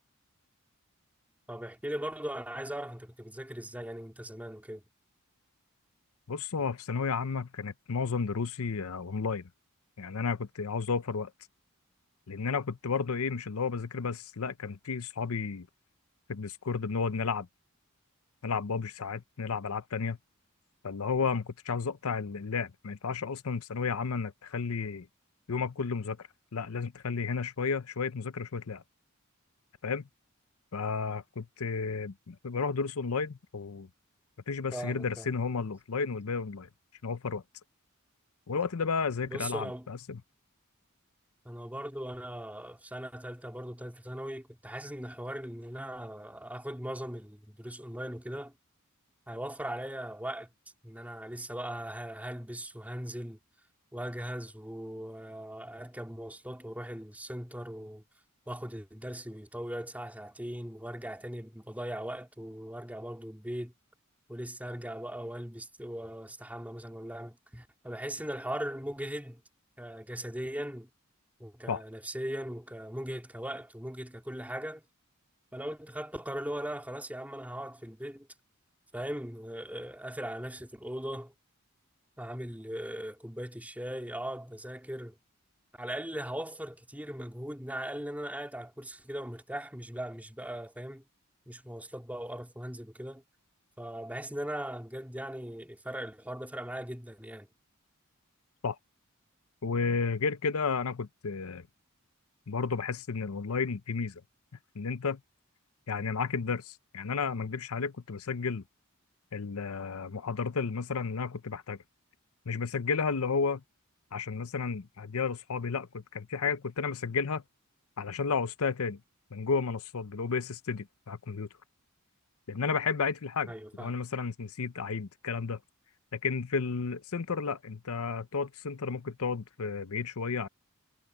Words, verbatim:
طب احكي لي برضو، انا عايز اعرف انت كنت بتذاكر ازاي يعني وانت زمان وكده. بص، هو في ثانوية عامة كانت معظم دروسي آه، أونلاين. يعني أنا كنت عاوز أوفر وقت، لأن أنا كنت برضو إيه، مش اللي هو بذاكر بس، لأ كان في صحابي في الديسكورد بنقعد نلعب نلعب بابجي، ساعات نلعب ألعاب تانية. فاللي هو ما كنتش عاوز أقطع اللعب. ما ينفعش أصلا في ثانوية عامة إنك تخلي يومك كله مذاكرة، لأ لازم تخلي هنا شوية شوية مذاكرة شوية لعب. فاهم؟ فكنت آه، بروح دروس أونلاين، أو مفيش بس غير فاهمك درسين فاهم. هما اللي أوفلاين والباقي أونلاين عشان أوفر وقت. والوقت ده بقى أذاكر بص ألعب انا بس. انا برضو انا في سنه ثالثه، برضو ثالثه ثانوي، كنت حاسس ان حوار ان انا اخد معظم الدروس اونلاين وكده هيوفر عليا وقت، ان انا لسه بقى ه- هلبس وهنزل واجهز واركب مواصلات واروح السنتر و- واخد الدرس بيطول يقعد ساعه ساعتين وارجع تاني بضيع وقت وارجع برضو البيت ولسه ارجع بقى والبس واستحمى مثلا ولا اعمل. فبحس ان الحوار مجهد آه، جسديا صح. وكنفسيا وكمجهد كوقت ومجهد ككل حاجه. فلو انت خدت القرار اللي هو لا خلاص يا عم انا هقعد في البيت، فاهم، آه، آه، قافل على نفسي في الاوضه، اعمل آه، كوبايه الشاي اقعد بذاكر، على الاقل هوفر كتير مجهود، إن على الاقل ان انا قاعد على الكرسي كده ومرتاح، مش بقى مش بقى فاهم، مش مواصلات بقى وقرف وهنزل وكده. فبحس ان انا بجد يعني فرق الحوار ده فرق معايا جدا يعني. صح. وغير كده انا كنت برضه بحس ان الاونلاين فيه ميزه، ان انت يعني معاك الدرس. يعني انا ما اكدبش عليك، كنت بسجل المحاضرات اللي مثلا اللي انا كنت بحتاجها. مش بسجلها اللي هو عشان مثلا اديها لاصحابي، لا كنت كان في حاجات كنت انا بسجلها علشان لو عوزتها تاني من جوه منصات بالاو بي اس ستوديو على الكمبيوتر، لان انا بحب اعيد في الحاجه ايوه لو انا فاهم. مثلا نسيت اعيد الكلام ده. لكن في السنتر لا، انت تقعد في السنتر ممكن تقعد في بعيد شويه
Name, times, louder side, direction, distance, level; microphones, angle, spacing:
voice 1, 1.5-4.8 34.7-35.3 39.3-39.9 41.4-48.5 49.3-50.5 50.8-53.4 53.9-58.0 58.5-63.7 64.3-69.4 69.8-70.9 71.4-74.8 75.5-78.3 78.9-81.3 82.2-85.2 85.8-91.0 91.5-93.2 93.8-97.5 123.5-124.0, right 1 dB, 5° right, 3.0 m, -39 dB
voice 2, 6.3-9.5 10.0-11.3 12.3-15.7 16.3-17.5 18.4-20.2 20.8-25.1 25.5-26.3 26.5-28.8 29.8-30.1 30.7-33.9 34.5-36.7 37.0-37.4 38.5-40.2 71.7-71.8 98.6-98.8 99.6-101.7 102.5-104.2 104.7-105.2 105.9-108.6 109.3-111.8 112.5-113.6 114.1-117.4 118.0-119.0 119.3-121.5 122.5-123.5 123.8-125.6 126.1-130.5, left 5 dB, 90° left, 0.7 m, -32 dB
head